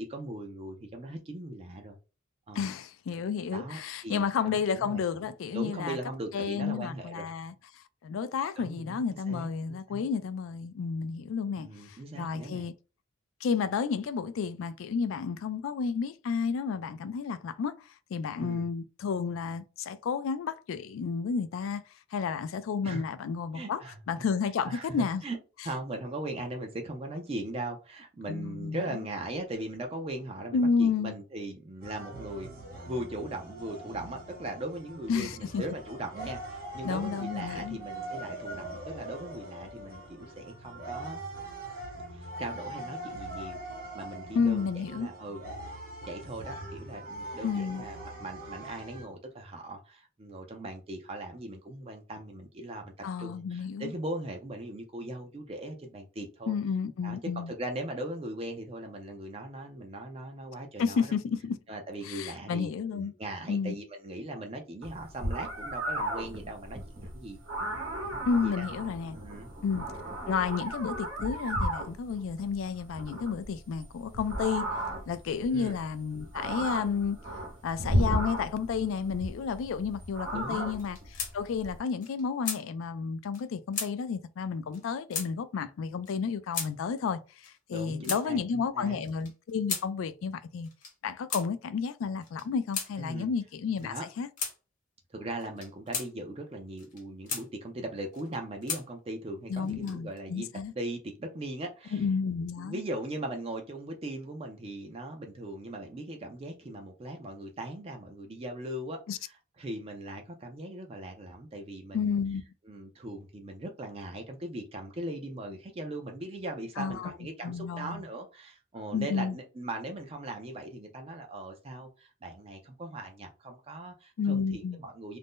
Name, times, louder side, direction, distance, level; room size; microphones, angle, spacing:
voice 1, 0.0-2.0 2.5-2.7 3.5-5.3 5.5-7.3 8.6-9.0 9.3-10.1 11.6-12.7 18.4-18.7 22.8-23.0 23.5-24.0 24.6-25.4 25.6-32.5 32.9-41.2 42.1-43.6 43.9-45.4 46.1-52.9 53.2-56.6 57.0-57.2 57.5-61.1 61.7-67.4 68.0-68.6 69.1-69.5 75.5-75.8 80.3-80.7 87.7-89.0 93.0-93.3 93.8-94.0 95.1-100.5 100.8-102.0 102.6-112.2 112.7-125.2, right 1 dB, 30° right, 0.4 m, -39 dB
voice 2, 2.5-6.0 6.3-12.7 13.4-21.8 22.1-23.8 24.1-25.2 28.3-29.0 30.5-31.1 35.1-35.6 36.8-37.8 44.3-45.1 47.4-47.8 53.0-53.9 56.5-57.5 60.8-61.6 62.0-63.1 63.5-63.7 68.2-69.2 69.6-69.9 70.3-74.6 75.1-77.2 77.6-90.7 91.0-94.3 99.5-100.7 101.9-102.8 109.1-109.2 111.9-112.4 116.8-117.1 117.4-118.0 118.9-119.4 124.2-124.8, left 6 dB, 75° left, 0.3 m, -31 dB
sound 1, 31.8-49.0, right 1 dB, 45° right, 1.1 m, -42 dB
sound 2, 64.8-81.8, right 1 dB, 70° right, 0.9 m, -35 dB
sound 3, 80.8-81.3 81.7-81.8 82.0-82.6 83.3-83.4 83.7-83.9 84.7-84.8 85.1-85.3 86.0-86.2 86.5-86.7 87.4-88.2 89.0-89.9 90.6-90.9 91.3-91.5 92.2-92.9 93.8-93.9 94.4-94.6 95.4-96.1 96.8-97.5 98.1-98.8 99.6-100.2, left 5 dB, 40° left, 0.7 m, -35 dB
2.5 x 2.0 x 3.6 m
head